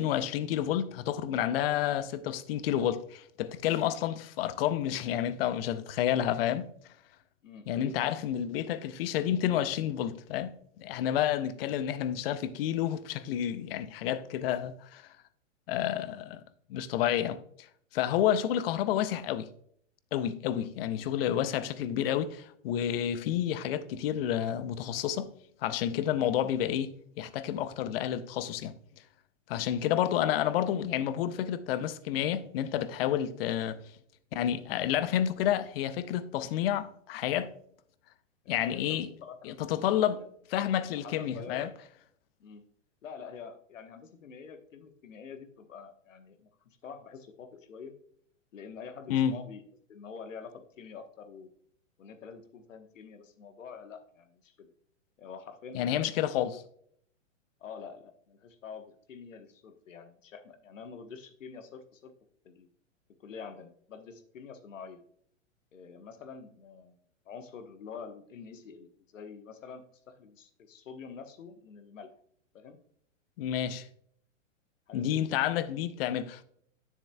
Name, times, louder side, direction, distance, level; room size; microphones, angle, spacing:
voice 1, 0.0-6.7 7.7-10.5 10.8-15.1 15.7-16.4 16.7-17.4 17.9-19.5 20.1-25.3 25.6-26.9 27.2-28.7 29.5-33.8 34.3-37.5 38.5-39.1 39.4-40.2 40.5-41.7 49.1-49.4 55.7-56.6 73.4-73.9 74.9-76.4, left 10 dB, 50° left, 0.7 m, -30 dB
voice 2, 7.4-8.0 18.3-18.5 20.5-20.7 38.4-40.3 41.0-41.7 42.4-42.7 43.0-47.9 48.5-49.6 49.9-51.5 52.0-54.7 55.2-56.1 57.6-62.1 62.4-62.7 63.2-65.0 65.7-72.1 72.5-72.8 74.9-75.4, left 6 dB, 75° left, 1.3 m, -47 dB
9.8 x 7.0 x 2.3 m
hypercardioid pair, 120°, 39 cm